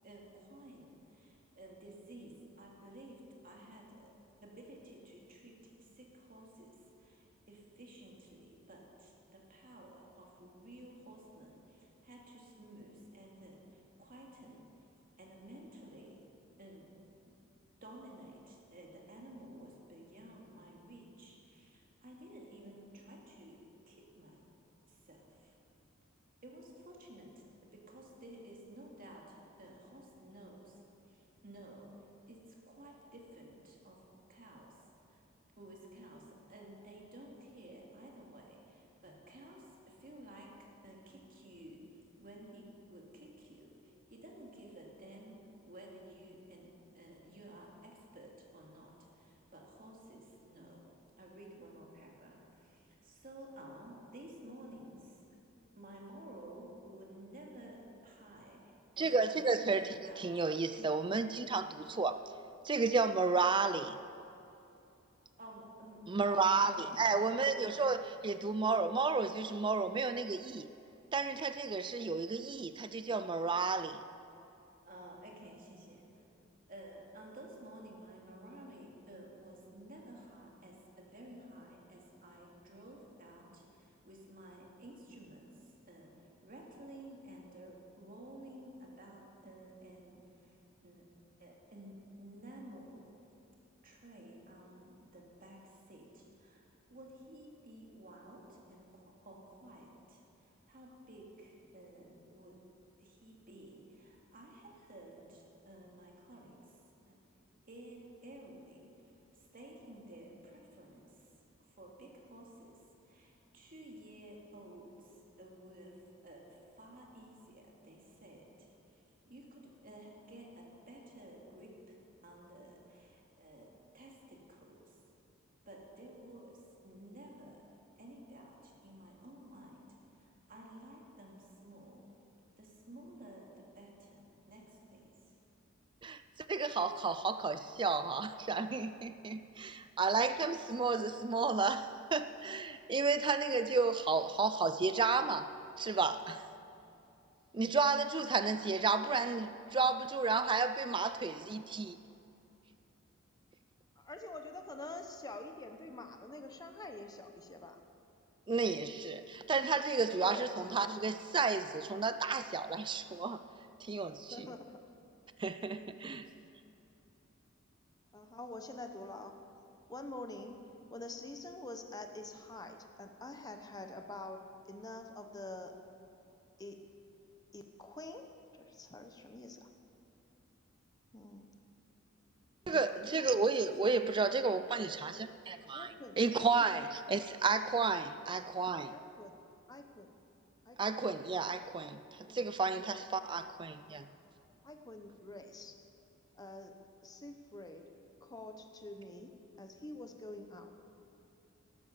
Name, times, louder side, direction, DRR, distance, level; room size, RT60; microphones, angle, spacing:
voice 1, 0.0-4.1 4.4-14.7 15.2-16.9 17.8-24.4 24.9-25.5 26.4-27.3 27.7-30.8 31.1-31.9 32.3-34.0 34.3-34.8 35.1-35.2 35.6-45.4 45.7-50.8 51.2-55.2 55.7-59.8 60.0-60.3 65.4-67.8 74.8-76.2 76.7-90.6 90.8-91.1 91.4-93.1 93.8-102.6 103.0-106.6 107.1-107.2 107.7-111.2 111.7-118.7 118.9-119.0 119.3-124.9 125.7-127.6 128.0-129.9 130.1-132.0 132.6-135.1, right 1 dB, 45° right, -1 dB, 2.6 m, -54 dB
voice 2, 59.0-62.2 62.6-64.0 66.1-70.7 71.1-74.0 136.0-145.5 145.8-146.4 147.5-152.0 158.5-163.4 163.8-164.5 165.4-166.3 182.7-188.9 190.8-194.1, right 4 dB, 25° right, 12 dB, 0.4 m, -32 dB
voice 3, 154.0-157.8 160.2-160.8 164.3-164.7 165.7-165.9 168.1-169.3 169.9-170.6 170.9-174.4 174.7-175.7 176.6-176.8 177.5-178.3 178.6-179.7 181.1-181.5 183.0-183.2 185.7-186.7 188.9-190.2 190.6-191.0 192.3-192.9 193.9-194.0 194.6-195.7 196.4-196.7 197.0-197.8 198.2-199.3 199.6-200.7, left 2 dB, 20° left, 6 dB, 0.9 m, -47 dB
13.5 x 12.5 x 7.4 m, 2.8 s
head